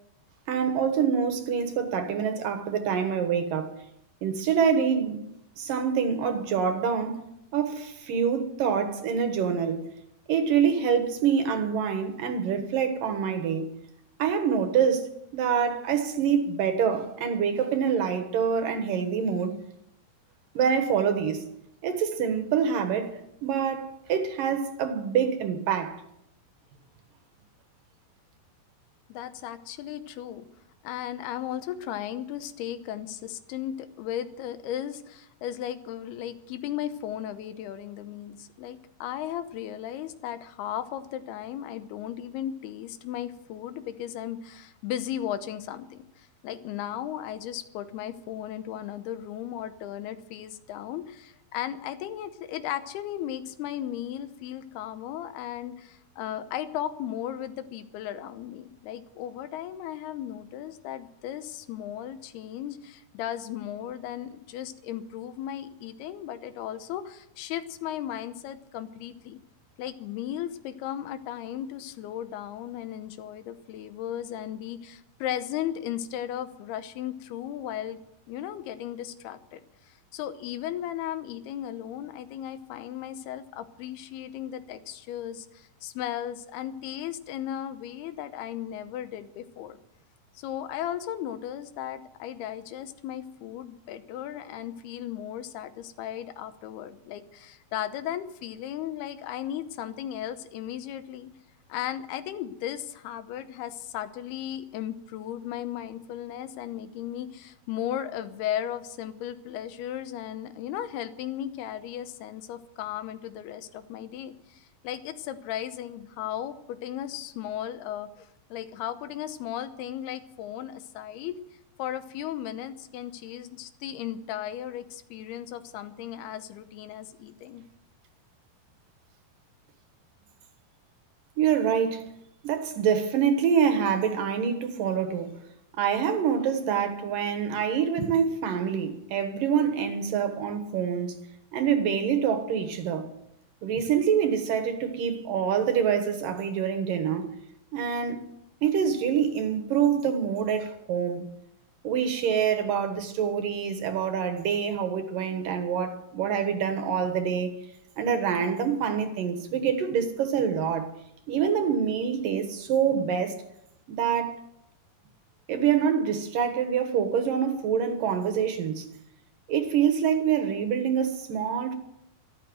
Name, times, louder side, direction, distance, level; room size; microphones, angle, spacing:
voice 1, 0.5-3.7 4.2-5.2 5.6-7.2 7.5-9.8 10.3-13.8 14.2-19.6 20.5-21.5 21.8-26.0 131.4-132.1 132.4-135.3 135.8-141.2 141.5-143.1 143.6-147.3 147.7-148.2 148.6-151.2 151.8-157.5 158.0-160.9 161.3-163.4 163.9-164.4 165.5-168.9 169.5-171.8, right 7 dB, 65° right, 2.8 m, -26 dB
voice 2, 29.1-30.5 30.8-69.4 69.8-78.0 78.3-89.8 90.4-101.3 101.7-121.4 121.8-127.6, left 11 dB, 85° left, 2.9 m, -36 dB
13.5 x 13.0 x 7.8 m
omnidirectional pair, 4.5 m